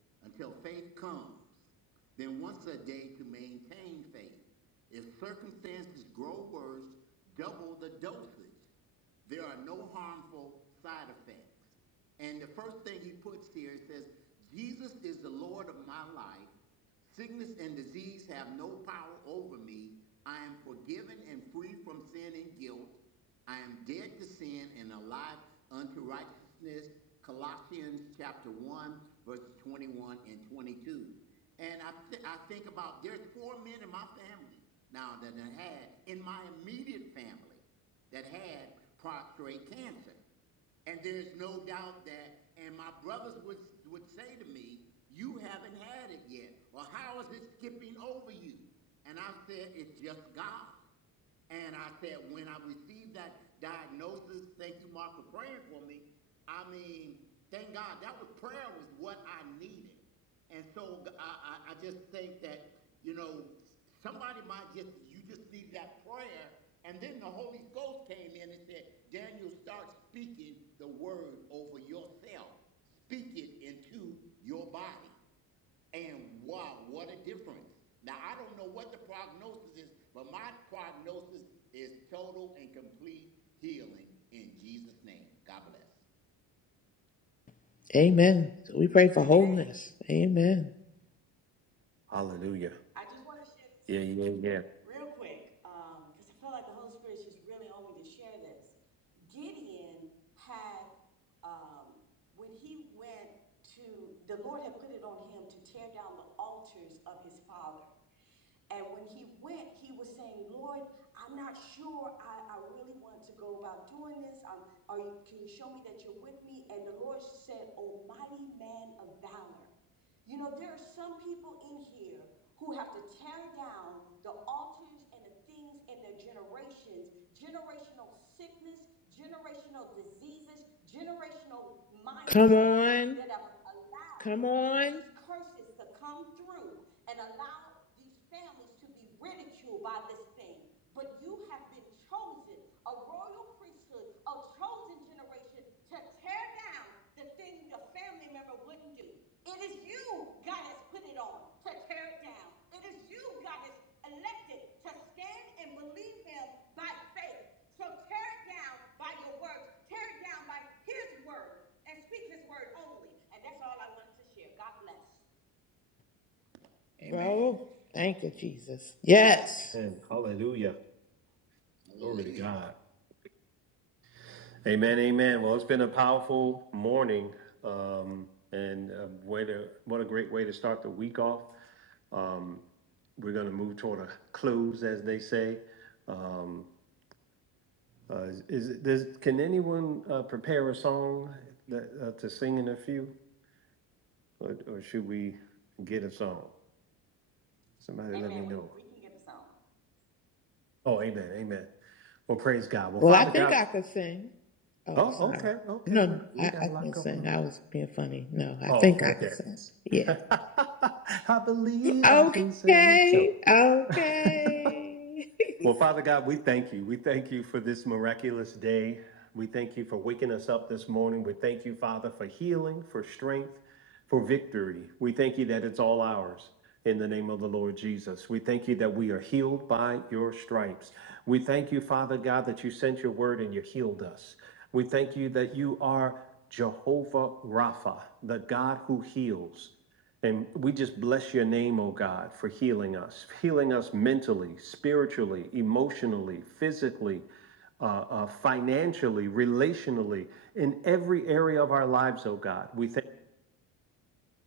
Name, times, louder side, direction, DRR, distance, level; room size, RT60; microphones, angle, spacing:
voice 1, 0.2-1.4 2.2-4.4 4.9-6.9 7.3-8.5 9.2-11.4 12.2-14.1 14.4-16.5 17.1-20.0 20.2-22.9 23.5-26.9 27.2-31.1 31.6-34.6 34.9-37.6 38.1-40.2 40.9-44.8 45.1-48.7 49.0-50.8 51.5-56.0 56.5-57.2 57.5-60.0 60.5-62.7 63.0-66.6 66.8-72.5 73.1-75.2 75.9-77.7 78.0-81.5 81.7-83.3 83.6-85.9 167.0-167.8 171.8-172.5, right 10 dB, 90° right, 7 dB, 1.6 m, -46 dB
voice 2, 87.9-89.6 90.1-90.7 132.3-133.2 134.3-135.0 167.1-167.5 167.9-168.8 169.0-169.8 203.0-204.3 204.9-205.0 205.9-209.1 209.9-210.1 211.8-214.9 215.2-215.7, left 4 dB, 20° left, 14 dB, 0.5 m, -24 dB
voice 3, 89.2-89.7 92.9-93.9 94.8-95.4 95.6-98.6 99.2-100.1 100.4-100.9 101.4-101.9 102.3-103.3 103.6-107.9 108.2-119.7 120.3-122.3 122.6-132.7 133.2-134.4 134.8-136.8 137.1-149.2 149.4-153.7 154.0-157.4 157.8-161.6 161.8-165.2 198.1-199.5, right 5 dB, 45° right, 4 dB, 3.9 m, -47 dB
voice 4, 92.1-92.8 93.9-94.6 169.7-170.8 172.0-172.7 174.2-178.3 178.5-181.4 182.1-182.6 183.2-186.6 188.1-193.1 194.4-195.4 195.8-196.5 197.9-198.7 200.8-201.7 202.0-203.6 205.0-207.3 208.7-213.2 213.9-214.8 215.6-223.5 224.1-226.5 226.8-236.2 236.5-239.7 240.2-253.0, right 7 dB, 30° right, 14 dB, 0.5 m, -30 dB
17.0 x 15.5 x 5.3 m, 0.85 s
supercardioid pair, 75°, 46 cm